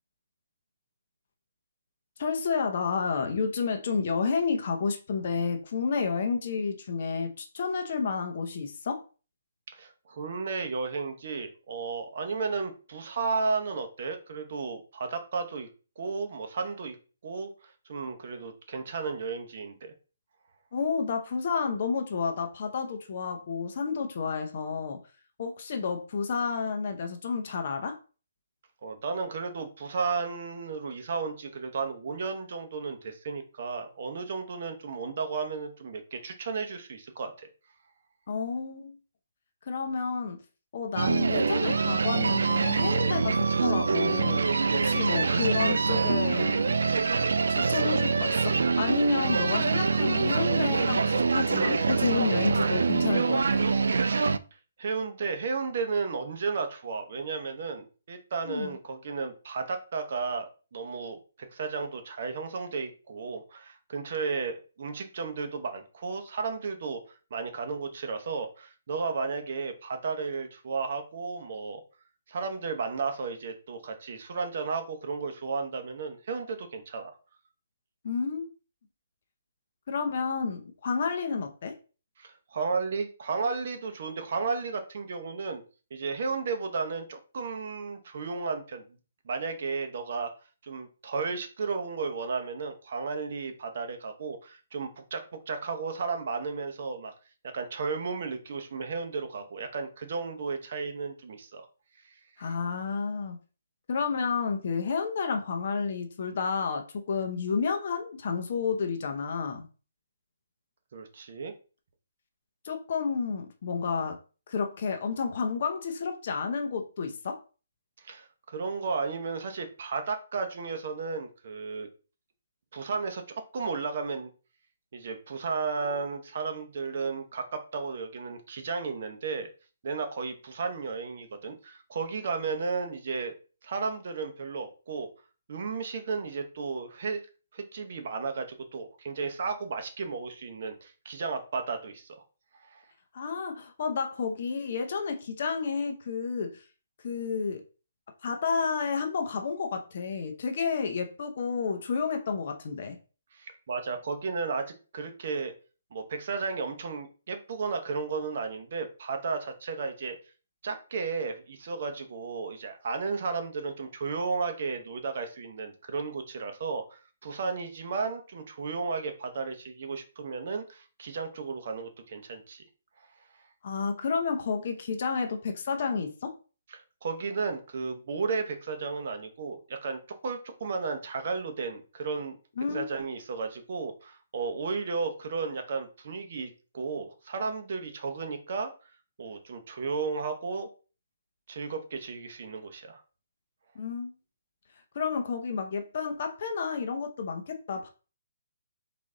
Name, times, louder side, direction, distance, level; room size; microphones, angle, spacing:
voice 1, 2.2-9.0 20.7-25.0 25.4-28.0 38.3-39.0 39.7-40.4 40.7-44.4 44.7-46.5 47.6-53.7 58.4-58.8 78.0-78.5 79.9-81.8 102.4-103.4 103.9-109.7 112.6-114.2 114.5-117.4 143.1-146.6 147.0-147.6 148.2-153.0 173.6-176.3 182.6-182.9 193.8-194.1 194.9-197.9, left 5 dB, 45° left, 0.7 m, -30 dB
voice 2, 9.7-15.7 16.0-16.9 17.2-19.9 28.8-37.5 54.8-67.0 67.3-71.8 72.3-77.2 82.2-85.6 85.9-88.8 89.3-90.3 90.6-97.1 97.4-101.7 110.9-111.5 118.0-121.9 122.7-123.2 123.5-124.3 124.9-129.5 129.8-133.3 133.6-135.1 135.5-137.2 137.5-142.1 142.6-142.8 153.3-155.5 155.9-160.2 160.6-172.6 176.7-182.4 182.7-188.7 189.2-190.7 191.5-193.0, right 4 dB, 45° right, 0.8 m, -33 dB
sound 1, 41.0-54.4, right 4 dB, 80° right, 0.3 m, -25 dB
3.9 x 3.3 x 3.7 m
hypercardioid pair, 170°, 0 cm